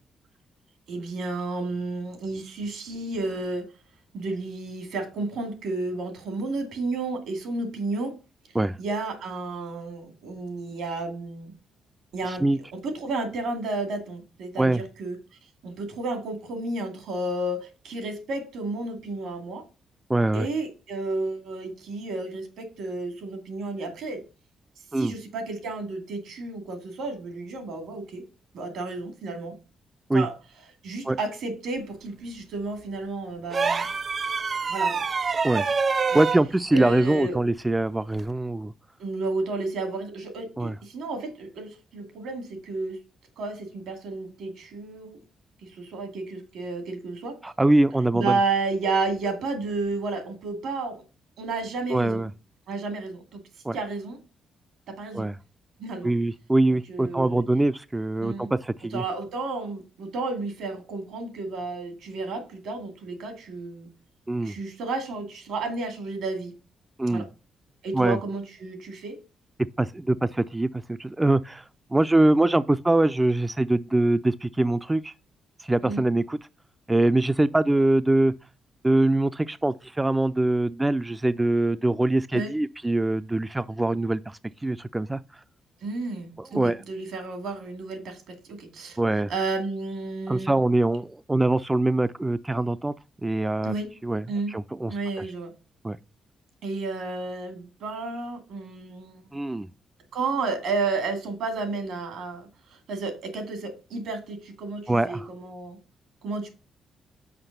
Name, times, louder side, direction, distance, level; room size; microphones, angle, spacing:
voice 1, 0.9-3.7 4.1-8.1 8.8-11.5 12.1-12.4 12.7-15.2 15.6-19.6 20.3-24.2 24.9-28.2 28.5-29.6 30.1-30.3 30.8-33.9 34.7-35.0 36.1-36.2 36.7-37.4 39.0-43.0 43.4-45.2 45.6-47.4 48.1-51.0 51.4-52.2 52.7-53.4 53.7-54.2 54.9-55.3 55.8-56.1 56.9-57.4 58.2-58.5 58.9-63.9 64.4-66.5 67.1-67.3 67.8-69.2 75.8-76.0 82.3-82.5 85.8-89.0 89.3-90.5 93.6-93.9 94.3-94.5 94.9-95.5 96.6-99.3 100.1-105.8 106.2-106.5, right 3 dB, 80° right, 2.4 m, -32 dB
voice 2, 20.1-20.5 24.9-25.1 30.1-30.3 31.0-31.2 35.4-35.7 36.1-38.7 40.6-40.7 47.4-48.4 51.9-52.3 53.6-53.8 55.1-55.4 56.0-59.0 64.3-64.6 67.0-67.3 67.9-68.2 69.8-70.7 71.0-71.6 71.9-75.1 75.6-76.4 76.9-78.3 78.8-85.2 86.4-86.8 89.0-89.3 90.3-92.9 93.2-93.7 94.0-95.0 95.8-96.0 99.3-99.7 104.9-105.3, right 2 dB, 15° right, 0.4 m, -23 dB
sound 1, 33.5-36.5 38.1-38.3, right 5 dB, 45° right, 0.7 m, -26 dB
5.9 x 5.2 x 6.6 m
cardioid pair, 75°, 0 cm